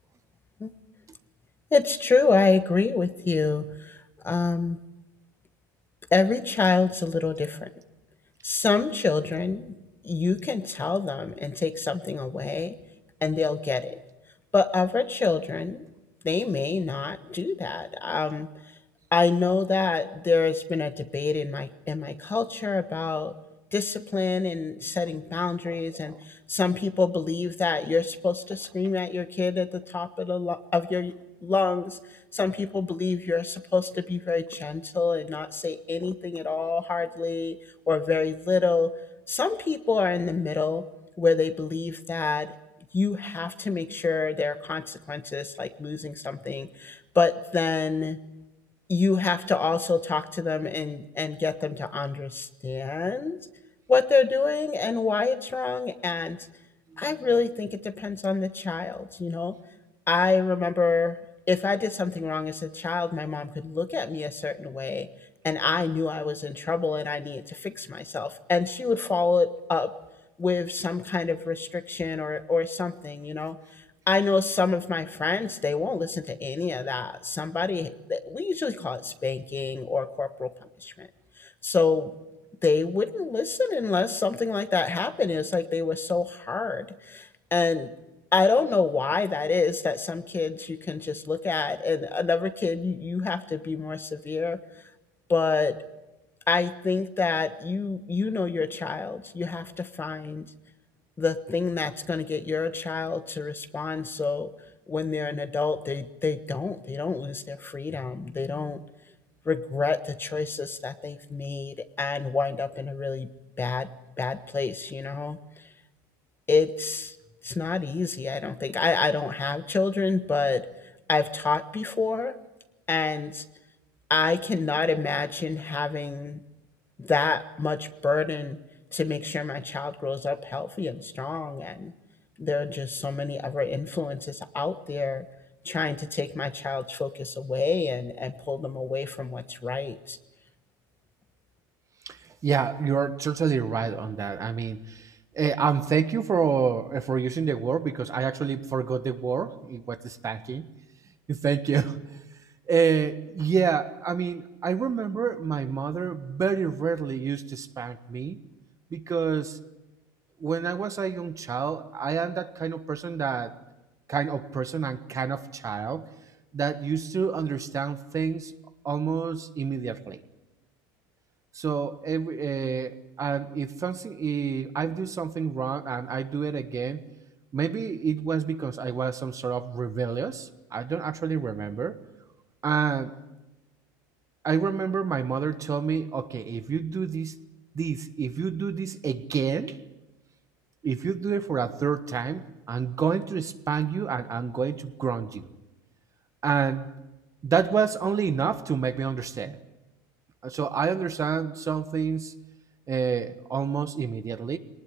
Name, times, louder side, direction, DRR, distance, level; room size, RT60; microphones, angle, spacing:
voice 1, 1.7-4.0 4.2-4.8 6.1-7.7 8.4-9.7 10.0-12.7 13.2-14.0 14.5-15.9 16.2-18.5 19.1-23.3 23.7-31.2 31.4-37.6 37.9-38.9 39.3-40.9 41.2-42.5 42.9-48.2 48.9-53.5 53.9-56.4 57.0-59.6 60.1-61.2 61.5-65.1 65.4-69.9 70.4-73.6 74.1-80.5 80.8-81.1 81.4-82.1 82.6-87.9 88.3-94.6 95.3-95.8 96.5-100.5 101.2-104.5 104.9-108.8 109.4-113.3 113.6-113.9 114.2-115.6 116.5-117.2 117.4-120.7 121.1-122.3 122.9-123.4 124.1-126.4 127.0-128.6 128.9-131.9 132.4-135.2 135.6-140.2, left 4 dB, 20° left, 12 dB, 1.3 m, -27 dB
voice 2, 142.0-150.7 151.3-152.2 152.7-158.4 158.9-159.6 160.4-163.5 164.1-166.1 166.5-168.5 168.8-170.2 171.5-177.0 177.5-181.9 182.6-183.1 184.4-187.4 187.7-189.8 190.8-195.5 196.4-196.9 197.4-199.6 200.4-202.3 202.9-204.6, right 6 dB, 30° right, 12 dB, 1.5 m, -28 dB
21.5 x 19.5 x 10.0 m, 1.0 s
supercardioid pair, 95°, 11 cm